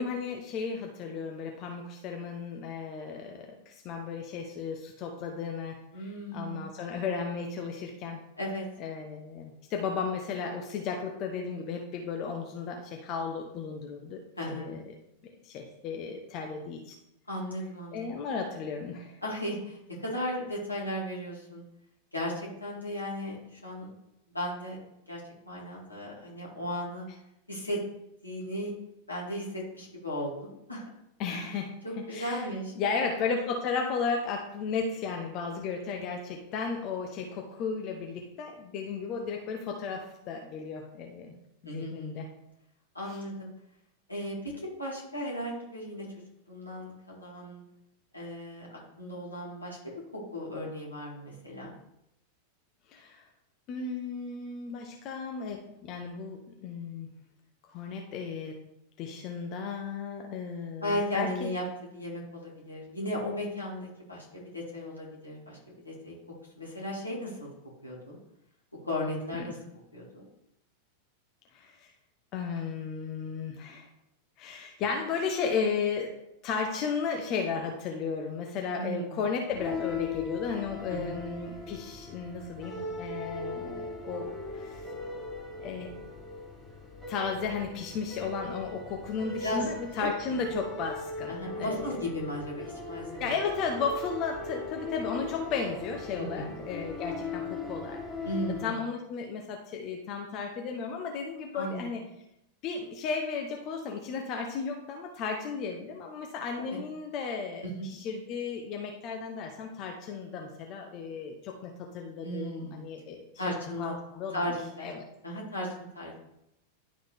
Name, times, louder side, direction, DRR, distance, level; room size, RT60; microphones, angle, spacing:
voice 1, 0.0-8.2 8.8-14.2 14.5-14.8 15.4-17.0 17.9-19.2 31.2-31.7 32.1-32.5 32.8-41.3 41.6-42.2 43.1-43.2 52.9-53.3 53.7-57.1 57.7-58.6 59.0-61.5 69.3-69.5 71.5-71.9 72.3-73.9 74.4-76.2 76.4-84.9 85.6-85.9 87.1-91.3 91.6-91.9 93.2-98.0 98.6-102.0 102.6-113.3 113.8-114.5 114.8-115.0, left 5 dB, 40° left, 3 dB, 0.9 m, -34 dB
voice 2, 5.9-6.7 8.4-8.7 14.4-14.7 17.3-18.1 19.2-21.6 22.1-23.9 24.3-24.8 25.1-27.0 27.5-27.8 28.2-28.7 29.1-30.8 31.3-31.4 31.8-32.7 41.6-42.3 42.9-43.5 44.1-46.1 46.5-47.6 48.1-48.7 49.0-49.8 50.3-51.7 60.8-61.6 61.9-65.6 65.8-66.2 66.6-67.5 67.8-68.2 68.8-69.6 69.9-70.3 78.7-79.2 80.9-81.0 89.4-89.7 90.0-90.1 91.3-93.3 96.2-96.5 98.2-98.7 101.5-101.9 106.6-106.8 107.6-107.9 112.2-112.9 113.4-114.0 114.3-114.9 115.2-116.2, equal, 85° left, -5 dB, 2.5 m, -35 dB
sound 1, 79.5-98.7, left 3 dB, 5° right, 2.3 m, -39 dB
11.5 x 3.9 x 3.5 m, 0.82 s
figure-of-eight pair, 90°, 0 cm